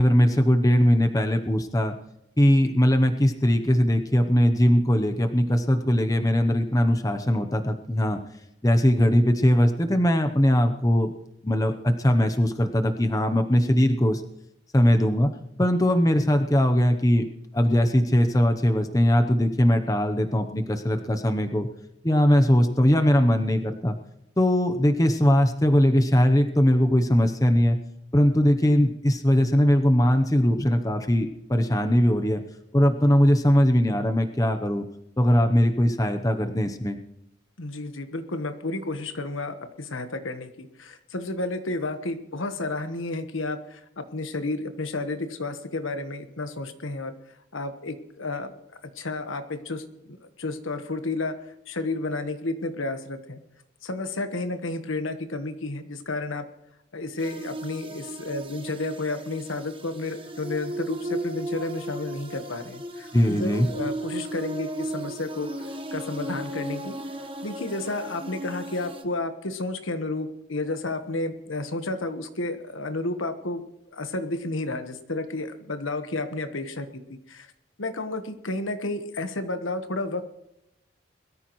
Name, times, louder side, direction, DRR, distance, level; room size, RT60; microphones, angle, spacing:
voice 1, 0.0-2.0 2.4-8.2 8.6-11.1 11.4-14.2 14.7-15.3 15.6-17.3 17.5-21.7 22.0-24.0 24.4-27.8 28.1-32.4 32.7-34.8 35.2-37.0 63.1-63.7, equal, 15° left, 6 dB, 0.8 m, -20 dB
voice 2, 37.6-47.1 47.5-51.4 51.7-53.4 53.8-56.5 56.9-66.9 67.4-73.6 73.9-77.5 77.8-80.2, left 2 dB, 85° left, 9 dB, 1.3 m, -31 dB
sound 1, 57.2-69.0, right 1 dB, 25° right, 1.2 m, -36 dB
21.5 x 13.5 x 3.1 m, 0.83 s
head